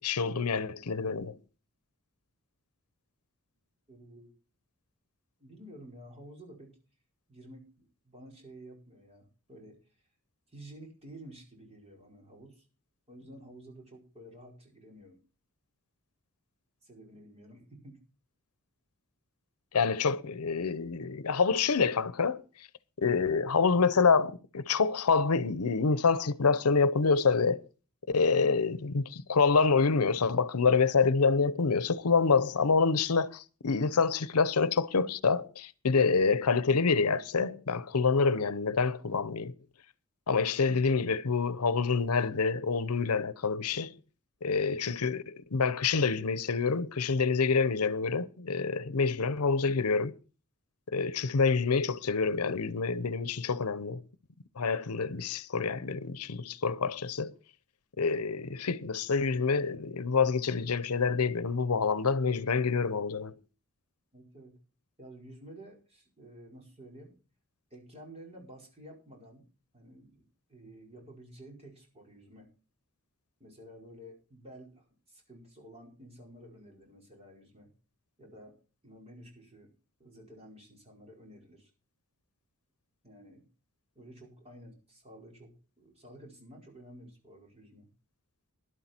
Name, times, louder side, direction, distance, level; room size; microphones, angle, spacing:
voice 1, 0.0-1.4 19.7-22.7 23.0-27.6 28.1-39.5 40.3-44.0 44.4-50.1 50.9-54.0 54.6-57.3 58.0-63.3, left 4 dB, 90° left, 0.8 m, -27 dB
voice 2, 3.9-4.3 5.4-6.8 7.3-9.7 10.5-12.7 13.1-15.2 16.8-18.0 64.1-64.6 65.0-67.1 67.7-69.4 69.7-70.2 70.5-72.5 73.4-77.7 78.2-78.5 78.8-79.7 80.0-81.7 83.0-83.4 83.9-87.9, right 1 dB, 30° right, 4.8 m, -51 dB
12.5 x 11.5 x 4.4 m
head